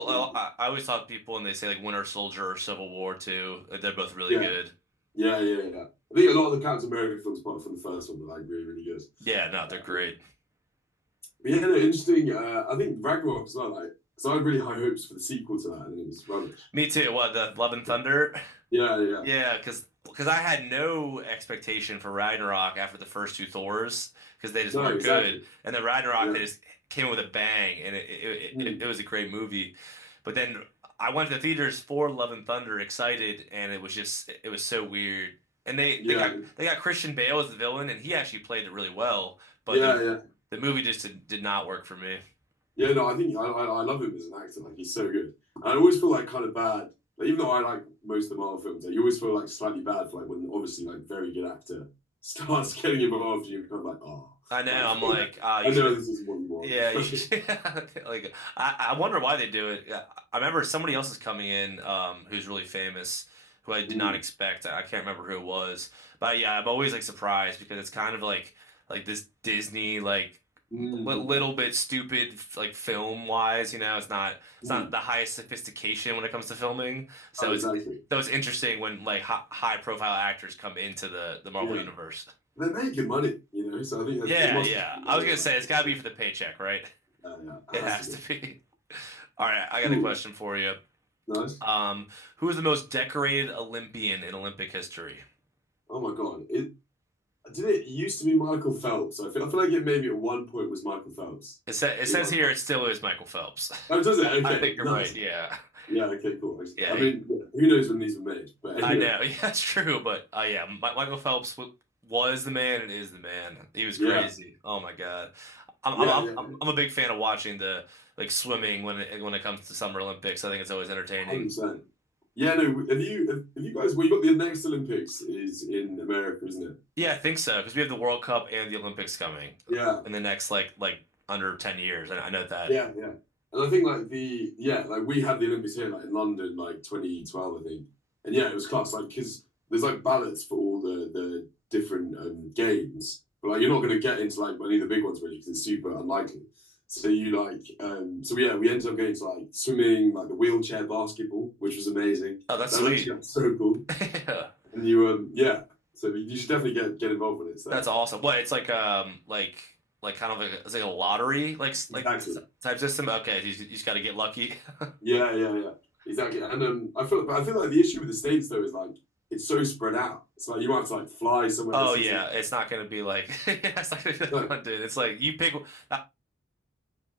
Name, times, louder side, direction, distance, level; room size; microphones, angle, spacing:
voice 1, 0.0-4.6 9.2-10.1 16.2-16.5 16.7-18.6 19.2-19.8 20.0-25.3 25.6-26.5 26.9-30.6 31.0-35.3 35.7-36.3 36.6-40.0 40.5-42.2 54.5-55.9 56.6-60.0 60.3-70.3 70.8-77.6 78.1-82.2 84.2-86.9 87.7-88.5 88.9-90.8 91.6-95.2 101.7-103.9 104.4-106.0 106.8-107.1 108.8-111.7 112.0-121.4 127.0-129.5 130.0-131.0 131.3-132.7 152.5-153.1 153.9-154.5 157.7-159.7 160.0-162.0 162.6-164.9 171.7-176.0, right 2 dB, 15° right, 0.8 m, -30 dB
voice 2, 5.1-9.0 9.9-10.0 11.4-13.9 14.2-16.7 18.7-19.3 24.7-25.4 26.2-26.4 28.5-28.8 36.0-36.4 39.7-40.2 42.8-45.3 45.6-46.9 47.2-51.9 52.2-54.3 54.7-55.2 55.6-57.2 63.9-64.2 70.7-71.3 74.6-74.9 77.4-77.9 81.6-81.9 82.6-84.7 85.0-85.4 87.2-88.1 89.8-90.1 91.3-91.6 95.9-96.7 97.4-101.5 102.1-102.3 103.9-105.0 105.9-109.1 114.0-114.3 115.9-116.3 121.3-121.8 122.4-126.7 129.7-130.0 132.7-133.1 133.5-137.8 138.2-139.4 139.7-141.4 141.7-143.1 143.4-146.4 146.9-152.3 152.7-153.8 154.7-155.6 156.0-157.8 161.9-162.4 165.0-165.7 166.1-168.9 169.3-172.0 174.3-174.5, left 1 dB, 10° left, 3.0 m, -27 dB
4.9 x 4.4 x 2.5 m
head